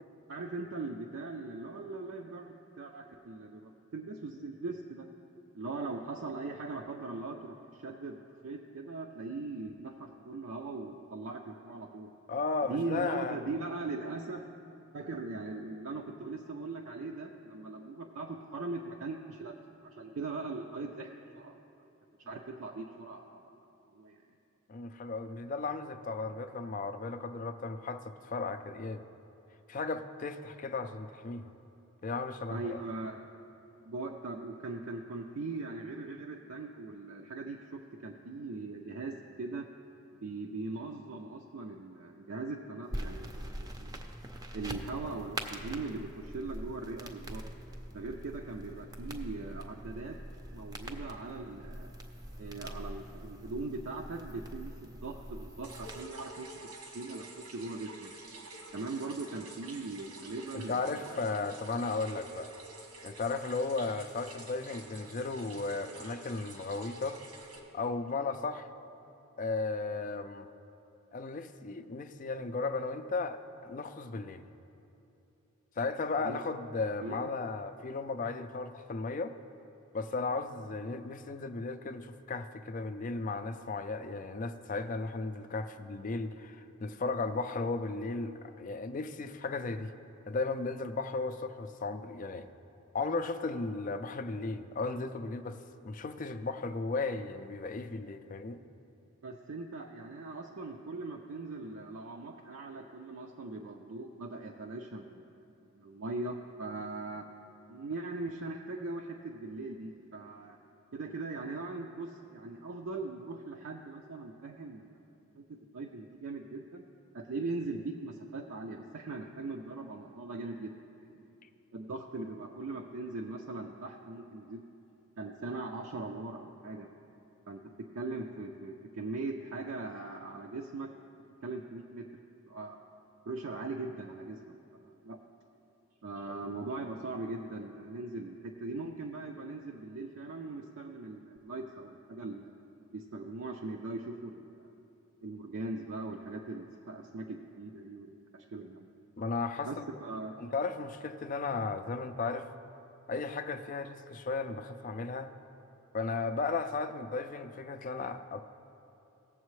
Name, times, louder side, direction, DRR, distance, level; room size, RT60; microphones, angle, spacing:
voice 1, 0.3-5.1 5.5-12.1 12.7-14.4 14.9-21.6 22.3-23.5 23.9-24.2 32.5-33.2 33.9-39.7 40.1-44.1 44.5-47.5 47.9-50.2 50.5-51.9 52.4-58.1 58.7-61.1 76.2-76.4 77.0-77.3 99.2-105.2 105.7-107.3 107.7-110.6 110.9-115.0 115.4-115.5 115.7-116.8 117.1-121.3 121.7-124.6 125.2-126.9 127.5-130.9 131.4-132.1 132.4-132.8 133.3-134.5 135.0-135.2 136.0-142.5 142.9-144.7 145.2-148.9 149.6-150.4, right 3 dB, 65° right, 1 dB, 0.5 m, -40 dB
voice 2, 12.3-13.4 24.7-29.0 29.7-31.5 32.0-32.8 60.5-62.5 63.0-67.2 67.7-68.7 69.4-70.5 71.1-74.4 75.8-79.3 79.9-89.9 90.3-92.5 92.9-98.6 149.2-149.8 150.4-152.5 153.1-155.3 155.9-158.4, left 3 dB, 35° left, 10 dB, 0.4 m, -35 dB
sound 1, 42.9-56.0, equal, 15° right, 0.5 m, -43 dB
sound 2, 55.6-67.6, right 2 dB, 90° right, 1.5 m, -49 dB
17.5 x 7.4 x 3.2 m, 2.8 s
head